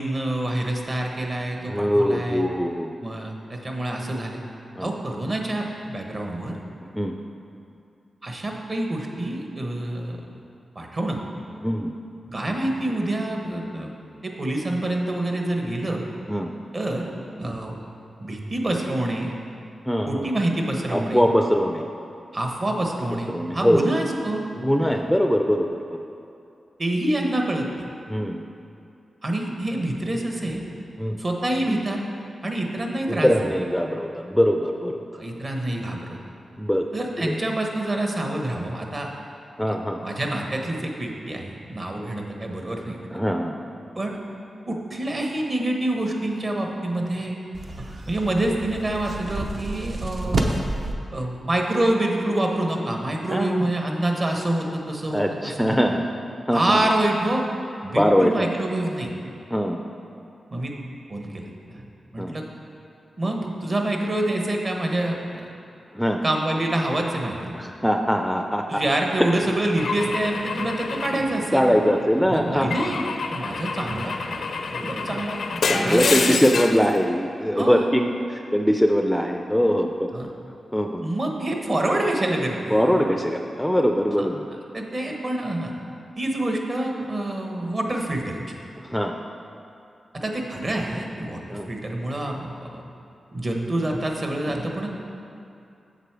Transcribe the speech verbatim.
Virus तयार केलाय, तो हो, पाठवलाय. हो, हो, हो. मग त्याच्यामुळे असं झालंय. अहो, अच्छा. कोरोनाच्या बॅकग्राऊंडवर हं. अशा काही गोष्टी अ, पाठवणं, हं. काय माहिती उद्या अ, अ, ते पोलिसांपर्यंत वगैरे जर गेलं, हं. तर अ, भीती पसरवणे, हां, हां. खोटी माहिती पसरवणे, अफवा पसरवणे. अफवा पसरवणे पसरवणे. हा बरोबर. गुन्हा असतो. गुन्हा आहे. बरोबर, बरोबर, बरोबर. तेही यांना कळत नाही. हं. आणि हे भित्रे ससे हं. स्वतःही भितात आणि इतरांनाही त्रास देतात. इतरांनाही घाबरवतात. बरोबर, बरोबर. इतरांनाही घाबरवतात. बरं, तर बरं. त्यांच्यापासून जरा सावध राहावं. आता अ, हां, हां. माझ्या नात्यातलीच एक व्यक्ती आहे. नाव घेणं तर काही बरोबर नाही वाटत. हां, हां. पण कुठल्याही निगेटिव्ह गोष्टींच्या बाबतीमध्ये अ, म्हणजे मध्येच तिने काय वाचलं, की अ, अ, मायक्रोवेव्ह बिलकुल वापरू नका. मायक्रोवेव्हमुळे हां. अन्नाचं असं होतं, तसं होतं, तसं अच्छा. होतं. हां, हां. फार वाईट हो. फार बिलकुल वाईट आहे. मायक्रोवेव्ह नाही. हं. मग मी फोन केला तिला. हं. म्हटलं, "मग तुझा मायक्रोवेव्ह द्यायचा आहे का? माझ्या अ, हं. कामवालीला हवाच आहे मायक्रोवेव्ह." "तुझ्या यार एवढं सगळं लिहितेस त्यात, तर तुला त्यातलं काढायचं असेल." काढायचं असेल ना. म्हटलं, "नाही, हां. नाही. माझा चांगला एकदम चांगला चांगल्या मायक्रोवेव्ह आहे." कंडिशनमधला आहे. हां. वर्किंग कंडिशनमधला आहे. हो, हो. बरोबर. हां. हं, हं. मग हे फॉरवर्ड कशाला करतेस? फॉरवर्ड कशाला करता? बरोबर, हां. बरोबर. तर ते पण अ, तीच गोष्ट अ, वॉटर फिल्टरची. हां. आता ते खरं आहे, की वॉटर हं. फिल्टरमुळं अ, जंतू जातात, सगळं जातं पण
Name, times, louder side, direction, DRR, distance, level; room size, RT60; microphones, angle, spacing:
voice 1, 0.0-2.4 3.0-4.4 4.8-6.6 8.2-10.2 10.7-11.2 12.3-13.9 14.2-16.0 16.7-17.1 17.4-17.8 18.2-19.4 20.1-21.2 22.3-24.4 26.8-27.7 29.2-30.6 31.2-32.0 32.4-33.3 35.1-36.2 36.9-39.1 40.0-43.0 43.9-44.2 44.7-47.3 47.8-50.4 51.1-55.7 56.5-57.4 57.8-59.1 60.5-60.7 61.1-61.8 62.1-62.4 63.2-65.4 66.2-67.6 68.7-71.7 72.2-76.4 77.6-77.8 80.1-80.3 81.0-82.9 84.7-85.7 86.2-88.6 90.1-92.8 93.3-94.9, right 1 dB, 40° right, 1 dB, 1.1 m, -27 dB
voice 2, 1.7-2.9 4.8-4.9 6.9-7.2 11.6-11.9 16.3-16.5 19.9-20.3 20.9-21.9 23.3-23.8 24.6-25.8 28.1-28.4 31.0-31.2 33.1-35.0 36.6-36.9 37.2-37.3 39.6-40.0 43.1-43.5 53.3-53.7 55.1-56.1 56.5-56.8 57.9-58.5 59.5-59.8 62.2-62.4 65.9-66.2 67.5-68.8 69.2-69.3 71.5-72.7 74.8-75.2 75.7-80.1 80.7-81.1 82.7-84.4 88.9-89.2 91.5-91.7, equal, ahead, 4 dB, 0.4 m, -22 dB
sound 1, 47.5-50.9, right 2 dB, 55° right, 0.7 m, -29 dB
Car / Engine / Glass, 69.8-72.0 72.7-76.9, left 4 dB, 80° left, 0.5 m, -28 dB
8.0 x 6.6 x 4.7 m, 2.6 s
cardioid pair, 75°, 0 cm